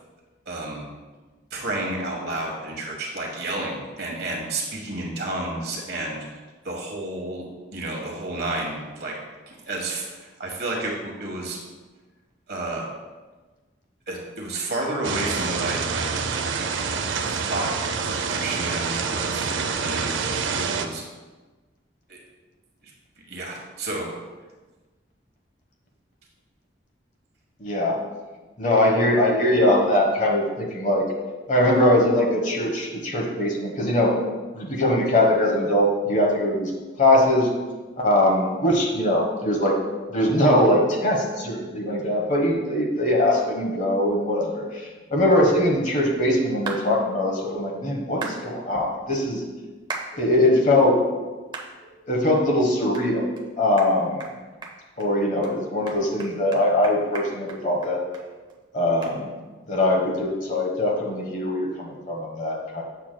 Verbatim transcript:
um, praying out loud in church, like yelling and, and speaking in tongues and the whole, you know, the whole nine. Like, as I feel like it, it was, uh, it, it was farther away from what I thought Christianity was. It, yeah, so. Yeah, no, I hear, I hear you on that, kind of thinking like, I remember I was in like the church, the church basement, because you know, becoming a Catholic as an adult, you have to go to these classes, um, which, you know, there's like, there's no like tests or anything like that, but you, they, they ask when you go and whatever. I remember I was sitting in the church basement when they were talking about this, so I'm like, man, what is going on? This is, it, it felt, it felt a little surreal. Um, or, you know, it's one of those things that I, I personally never thought that, um, that I would do it, so I definitely hear where you're coming from on that kind of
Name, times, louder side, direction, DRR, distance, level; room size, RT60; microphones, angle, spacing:
voice 1, 0.5-0.9 1.5-6.3 6.6-9.2 9.5-11.6 12.5-12.9 14.1-16.1 17.5-17.7 18.0-21.0 22.1-22.2 22.8-22.9 23.3-24.1, right 2 dB, 55° right, -1 dB, 1.3 m, -31 dB
sound 1, 15.0-20.9, right 5 dB, 85° right, 0.5 m, -27 dB
voice 2, 27.6-28.0 28.6-31.0 31.5-34.1 34.5-36.7 37.0-37.5 38.0-39.7 40.1-49.4 50.1-51.0 52.0-53.2 53.6-54.2 55.0-58.0 58.7-59.3 59.7-62.8, left 1 dB, 40° left, 0 dB, 1.1 m, -21 dB
sound 2, 46.7-46.8 48.2-48.4 49.9-50.1 50.6-50.7 51.5-51.7 52.2-52.3 52.9-53.1 53.4-53.5 53.8-53.9 54.2-54.3 54.6-55.1 55.4-55.5 55.9-58.2 58.5-58.6 59.0-59.1, right 4 dB, 25° right, 0.6 m, -35 dB
7.6 x 6.9 x 2.2 m, 1.3 s
head